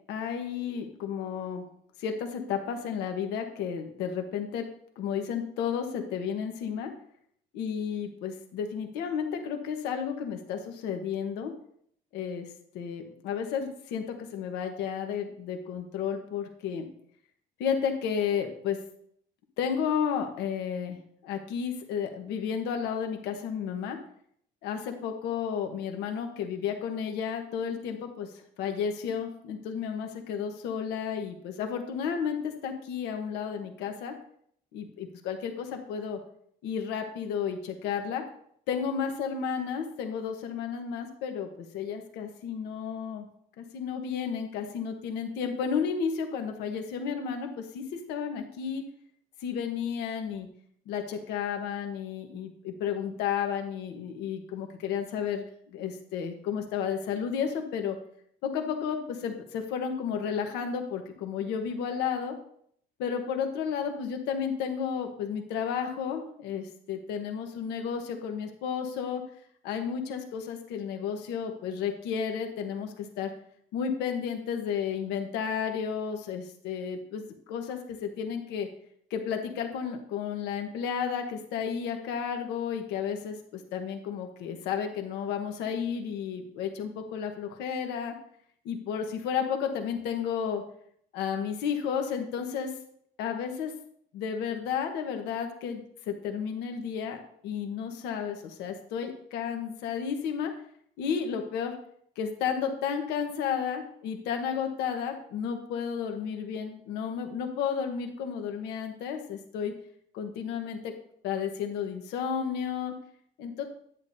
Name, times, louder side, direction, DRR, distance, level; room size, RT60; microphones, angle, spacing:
voice 1, 0.1-1.6 2.0-4.6 5.0-6.9 7.5-11.5 12.1-12.5 12.7-16.9 17.6-18.8 19.6-21.0 21.2-24.0 24.6-28.3 28.6-34.1 34.7-36.2 36.6-38.2 38.7-43.3 43.6-48.8 49.4-50.5 50.9-58.0 58.4-62.3 63.0-69.2 69.6-73.3 73.7-78.7 79.1-88.2 88.6-90.6 91.1-92.7 93.2-93.7 94.1-100.5 101.0-101.8 102.2-109.7 110.1-110.9 111.2-112.9 113.4-113.6, left 7 dB, 90° left, 4 dB, 1.2 m, -32 dB
10.5 x 8.5 x 2.7 m, 0.66 s
cardioid pair, 110°, 17 cm